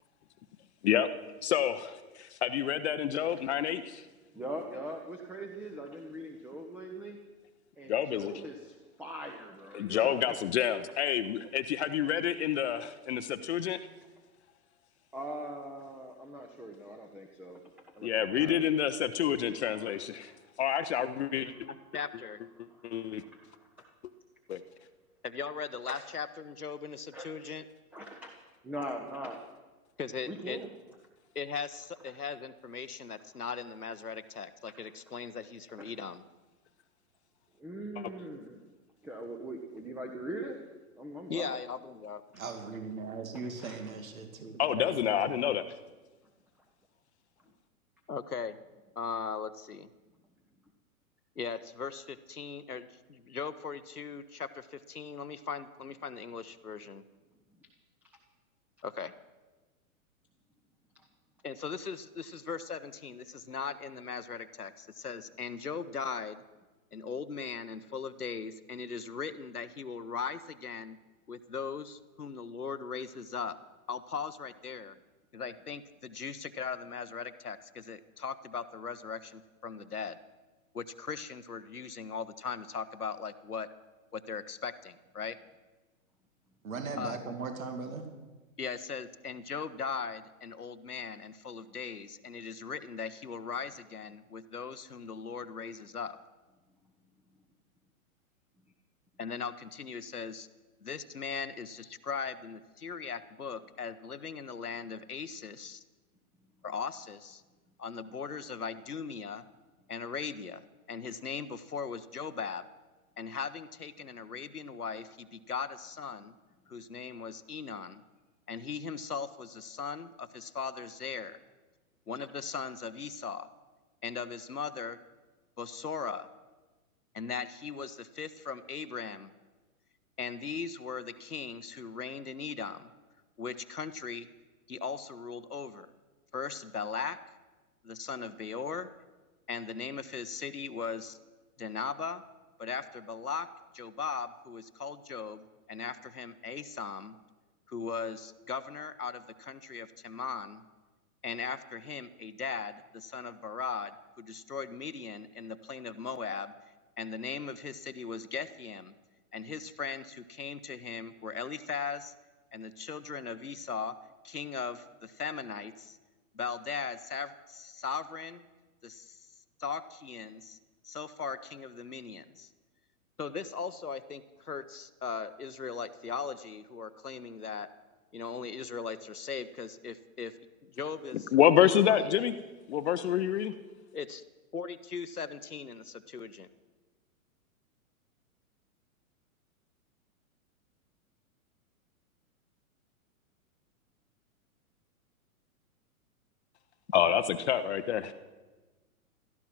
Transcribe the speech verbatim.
Yep. So have you read that in Job nine eight? Yeah, yeah. What's crazy is I've been reading Job lately, and Job is, Job is fire, bro. Job got some gems. Hey, if you have you read it in the in the Septuagint? Uh, I'm not sure. No, I don't think so. Don't yeah, think read it in the Septuagint translation. Or actually, I'll read it. Chapter. Have y'all read the last chapter in Job in the Septuagint? No, not. Because it, it it has it has information that's not in the Masoretic text. Like it explains that he's from Edom. Mm. Okay, wait, would you like to read it? I'm, I'm yeah, I'll bring it up. I was reading that as you were saying that shit too. Oh, does it now? I didn't know that. Okay, uh, let's see. Yeah, it's verse fifteen, or Job forty-two, chapter fifteen. Let me find. Let me find the English version. Okay. And so this is this is verse seventeen. This is not in the Masoretic text. It says, "And Job died, an old man and full of days, and it is written that he will rise again with those whom the Lord raises up." I'll pause right there because I think the Jews took it out of the Masoretic text because it talked about the resurrection from the dead, which Christians were using all the time to talk about like what what they're expecting, right? Run that back uh, one more time, brother. Yeah, it says, "And Job died an old man and full of days, and it is written that he will rise again with those whom the Lord raises up." And then I'll continue. It says, "This man is described in the Syriac book as living in the land of Asis, or Osis, on the borders of Idumea and Arabia, and his name before was Jobab. And having taken an Arabian wife, he begot a son whose name was Enon. And he himself was the son of his father Zer, one of the sons of Esau, and of his mother Bosora, and that he was the fifth from Abram. And these were the kings who reigned in Edom, which country he also ruled over. First Balak, the son of Beor, and the name of his city was Dinaba. But after Balak, Jobab, who is called Job, and after him Asam, who was governor out of the country of Teman, and after him Adad, the son of Barad, who destroyed Midian in the plain of Moab, and the name of his city was Gethaim, and his friends who came to him were Eliphaz, and the children of Esau, king of the Themanites, Baldad, sovereign, the Sakians, Sophar, king of the Minians." So this also, I think, hurts uh, Israelite theology, who are claiming that, you know, only Israelites are saved. Because if if Job is, what verse is that, Jimmy? What verse were you reading? It's forty-two seventeen in the Septuagint. Oh, that's a cut right there.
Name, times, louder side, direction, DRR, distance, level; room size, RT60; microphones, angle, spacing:
voice 1, 1.4-4.0 7.9-8.3 9.7-13.8 18.0-20.3 20.6-21.5 22.6-23.2 24.5-24.6 44.6-45.6 181.3-182.3 182.7-183.5 196.9-198.1, left 10 dB, 50° left, 10 dB, 0.9 m, -28 dB
voice 2, 4.3-7.2 7.8-10.4 15.1-17.6 17.9-18.6 19.4-20.3 22.6-23.9 25.9-26.0 27.1-27.3 27.9-28.3 28.6-29.4 30.3-30.7 35.8-35.9 37.6-38.6 39.0-40.6 41.0-41.6 43.6-43.9 60.9-61.1, right 1 dB, 5° right, 3 dB, 1.0 m, -42 dB
voice 3, 21.3-22.4 25.2-27.6 30.0-30.6 31.3-36.2 41.3-42.2 48.1-48.6 49.0-49.9 51.4-57.0 58.8-59.1 61.4-66.4 66.9-71.0 71.3-73.6 73.9-74.9 75.3-80.2 80.7-83.7 84.1-85.4 87.0-87.3 88.6-96.2 99.2-100.5 100.8-105.8 106.6-107.4 107.8-109.5 109.9-110.6 110.9-112.6 113.2-116.4 116.7-118.0 118.5-121.4 122.1-123.5 124.0-125.0 125.6-126.3 127.1-129.3 130.2-132.9 133.4-134.3 134.7-135.9 136.3-137.2 137.8-138.9 139.5-141.2 141.6-142.2 142.6-143.5 143.7-147.2 147.7-150.7 151.2-156.5 157.0-158.9 159.3-162.1 162.5-163.9 164.2-166.0 166.3-168.4 168.8-169.2 169.6-170.6 170.8-172.5 173.2-177.7 178.1-181.3 181.6-182.1 183.9-184.2 184.5-186.5, left 6 dB, 90° left, 12 dB, 1.1 m, -39 dB
voice 4, 42.3-45.3 86.6-88.1, right 4 dB, 65° right, 6 dB, 2.5 m, -39 dB
17.0 x 13.5 x 6.0 m, 1.2 s
figure-of-eight pair, 120°, 44 cm